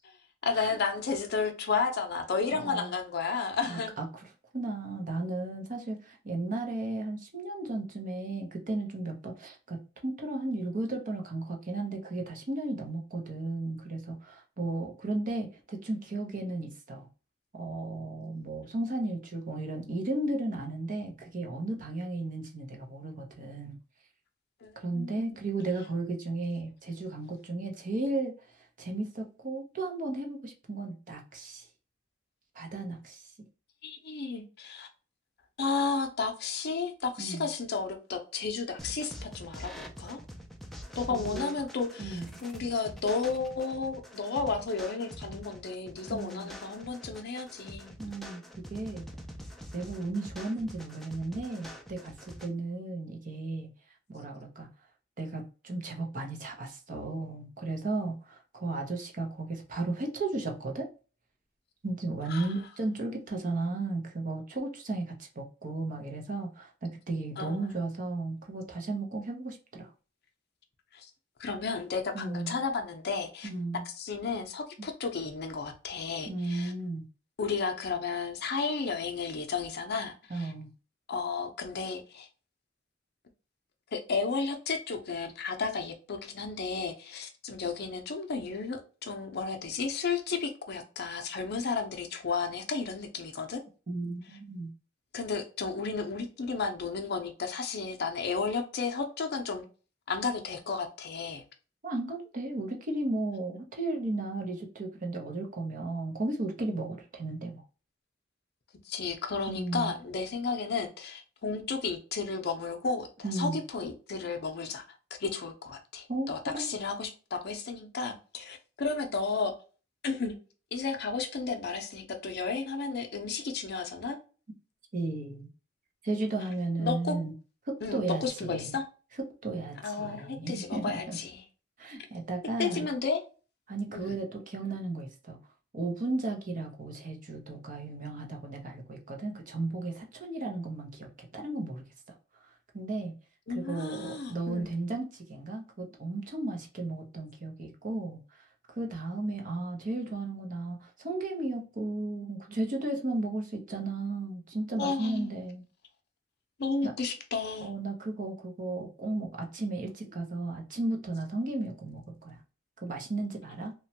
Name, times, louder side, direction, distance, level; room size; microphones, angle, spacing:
voice 1, 0.4-3.9 24.6-25.4 33.8-34.9 35.6-40.2 41.0-48.0 62.3-62.6 67.4-67.8 70.9-71.1 71.4-73.5 73.9-76.7 77.4-80.5 81.1-82.3 83.9-93.6 95.1-99.7 100.1-101.4 108.9-114.8 115.2-119.5 120.0-120.3 120.7-124.2 126.8-127.2 127.8-128.9 129.8-131.4 132.6-133.2 133.9-134.1 143.5-144.7 154.8-155.3 156.6-157.7, left 4 dB, 55° left, 0.5 m, -33 dB
voice 2, 2.5-2.9 3.6-4.0 4.5-17.1 17.5-23.8 24.8-28.3 28.8-31.7 32.6-33.2 37.2-37.5 41.1-41.5 42.0-42.3 46.1-46.5 48.0-49.0 49.7-53.7 54.1-54.7 55.2-60.9 61.8-69.9 72.1-72.6 73.4-73.8 76.2-77.1 80.3-80.7 93.9-94.7 101.8-107.6 109.5-109.9 113.2-113.6 116.1-116.7 124.9-125.5 126.0-127.3 127.7-128.8 129.4-131.2 131.8-132.9 133.7-135.4 135.7-141.8 142.7-143.1 143.5-148.4 148.7-155.6 156.8-156.9 157.6-162.4 162.8-163.7, right 2 dB, 45° right, 0.6 m, -34 dB
sound 1, 38.8-52.5, equal, ahead, 0.3 m, -45 dB
3.0 x 2.2 x 2.7 m
head